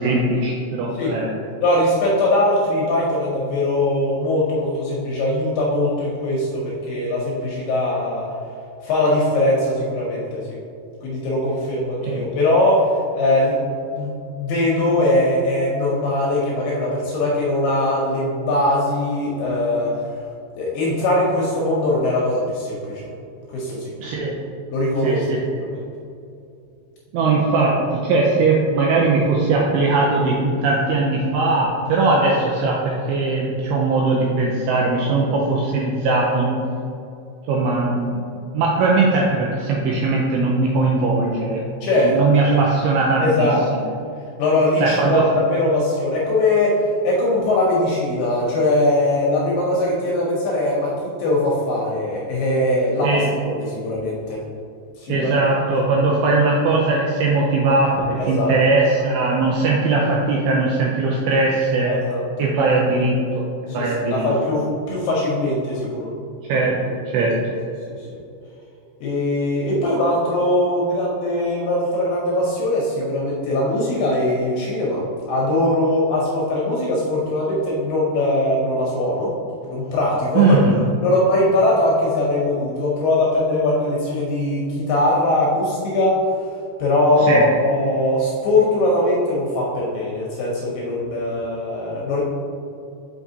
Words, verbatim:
semplici, però Sì. eh, No, rispetto ad altri, Python è davvero molto molto semplice, aiuta molto in questo perché la semplicità fa la differenza sicuramente, sì. Quindi te lo confermo anch'io. ok. Però eh, vedo è, è normale che magari una persona che non ha le basi, eh, entrare in questo mondo non è la cosa più semplice. Questo sì, Sì, lo sì, riconosco sì. sicuramente. No, infatti, cioè se magari mi fossi applicato di tanti anni fa, però adesso sarà perché ho un modo di pensare, mi sono un po' fossilizzato, insomma, ma probabilmente anche perché semplicemente non mi coinvolge, non Certo, mi certo. appassiona Esatto. tantissimo. No, no, lì Sai, ci vuole quando... davvero passione. È come, è come un po' la medicina, cioè la prima cosa che ti viene da pensare è ma chi te lo fa fare? È la Sì, passione, sicuramente. Sicuramente. esatto, quando fai una cosa che sei motivato, che ti Esatto, interessa, non senti la fatica, non senti lo stress eh, e esatto. vai a diritto, e Sì, vai a sì, la fai diritto. più, più facilmente, sicuro. Certo, certo. Sì, sì, sì. E, e poi un altro grande, un'altra grande passione è sicuramente la musica e il cinema. Adoro ascoltare musica, sfortunatamente non, eh, non la suono, non pratico, Mm, non ho mai imparato anche se avrei voluto. Ho provato a prendere qualche lezione di chitarra acustica, sì, però sfortunatamente non fa per me, nel senso che non, eh, non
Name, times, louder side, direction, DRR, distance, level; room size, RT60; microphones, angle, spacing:
voice 1, 0.0-1.4 12.1-12.2 24.0-24.3 25.0-25.4 27.1-27.7 28.0-36.6 37.5-38.2 38.5-43.5 44.8-45.2 53.0-53.3 55.1-62.0 62.4-63.5 63.7-64.3 66.5-67.4 80.4-80.8 87.2-87.4, right 3 dB, 90° right, -3 dB, 2.2 m, -19 dB
voice 2, 1.6-8.3 8.8-10.6 11.0-20.2 20.6-23.1 23.5-23.9 24.7-25.3 25.5-25.8 41.8-42.2 42.5-42.6 43.2-43.6 44.4-46.8 47.0-54.4 55.0-55.3 58.2-58.5 61.9-62.2 63.7-66.1 67.9-68.2 69.0-79.3 79.7-80.6 81.0-86.5 86.8-92.2, left 1 dB, 75° left, -4 dB, 2.4 m, -21 dB
6.0 x 5.8 x 2.7 m, 2.6 s
omnidirectional pair, 5.2 m